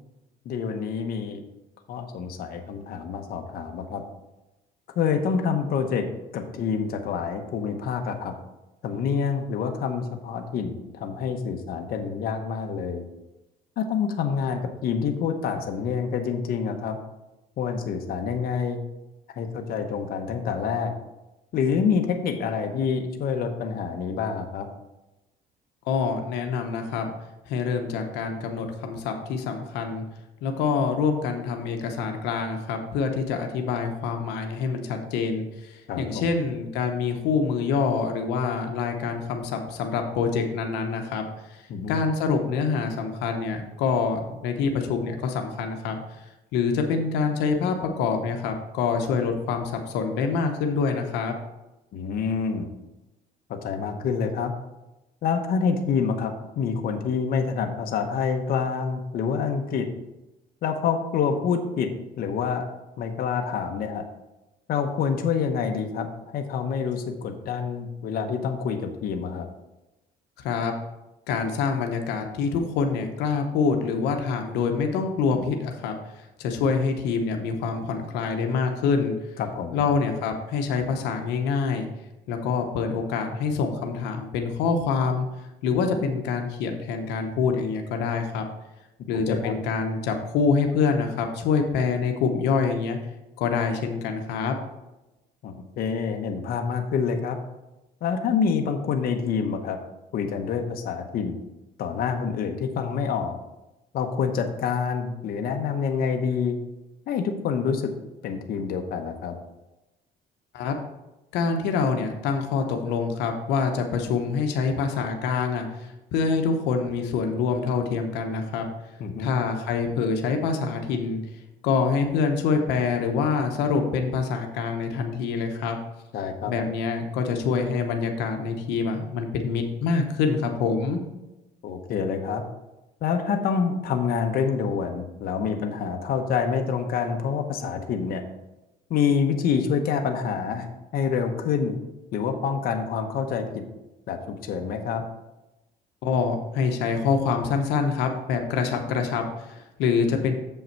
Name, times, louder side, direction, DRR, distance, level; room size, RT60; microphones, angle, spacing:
voice 1, 0.4-1.4 1.9-4.0 5.0-6.1 6.3-8.3 8.8-13.0 13.8-17.0 17.6-18.8 19.4-20.9 21.5-24.7 35.9-36.3 41.7-42.0 51.9-52.7 53.5-54.5 55.2-59.9 60.6-61.9 62.2-62.7 63.0-64.0 64.7-66.1 66.3-69.5 79.4-79.8 89.1-89.6 95.4-97.4 98.0-99.8 100.1-101.4 101.8-103.4 103.9-106.6 107.1-107.9 108.2-109.3 119.0-119.3 126.1-126.5 131.6-132.4 133.0-138.2 138.9-140.7 140.9-141.8 142.1-143.6 144.1-145.1, left 6 dB, 60° left, 5 dB, 0.9 m, -27 dB
voice 2, 25.9-27.1 27.5-30.0 30.4-41.2 41.5-41.6 41.9-46.0 46.5-51.3 70.4-70.7 71.3-75.9 76.4-79.2 79.7-81.9 82.3-85.3 85.6-88.4 89.1-93.0 93.4-94.6 110.5-110.7 111.3-118.6 119.2-121.2 121.6-125.8 126.5-131.0 146.0-150.3, left 5 dB, 90° left, 4 dB, 0.9 m, -26 dB
7.4 x 5.6 x 4.5 m, 0.98 s
cardioid pair, 110°, 17 cm